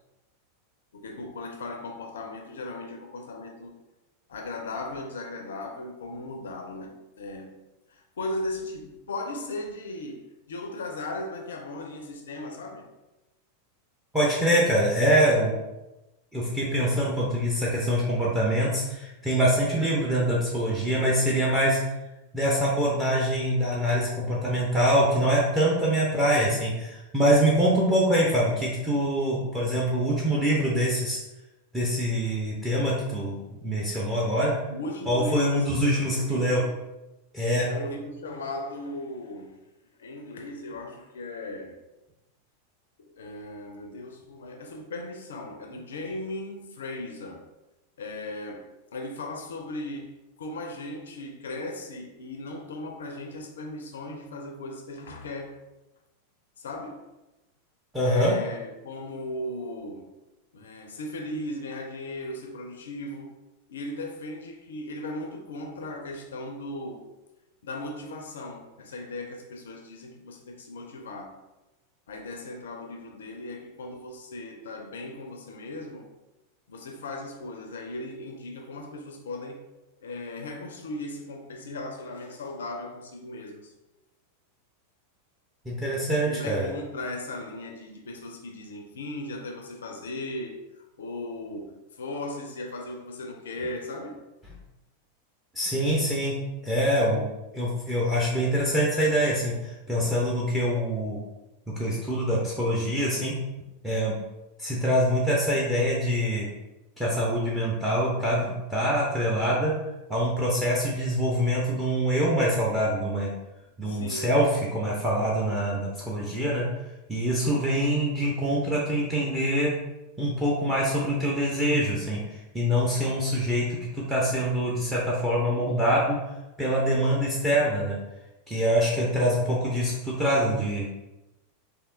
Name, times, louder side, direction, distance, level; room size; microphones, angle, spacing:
voice 1, 0.9-3.8 4.3-7.5 7.9-12.9 20.9-21.1 34.7-36.7 37.6-39.6 40.0-41.8 43.0-47.5 48.0-50.1 50.4-55.6 56.6-57.1 58.0-60.1 60.5-63.4 63.7-67.1 67.6-71.4 72.1-76.1 76.7-79.6 80.0-83.7 86.2-94.2 113.9-114.6 116.3-116.7, left 2 dB, 65° left, 0.4 m, -37 dB
voice 2, 14.1-15.5 16.3-21.8 22.3-31.2 31.7-34.5 35.1-36.6 37.3-37.7 57.9-58.3 85.6-86.7 95.5-96.4 96.6-97.3 97.5-101.2 101.7-103.4 103.8-104.1 104.6-106.5 107.0-109.8 110.1-113.3 113.8-116.7 117.1-119.7 120.2-126.2 126.6-128.0 128.5-130.9, equal, 10° right, 0.7 m, -24 dB
3.4 x 2.6 x 2.6 m
figure-of-eight pair, 90°, 0 cm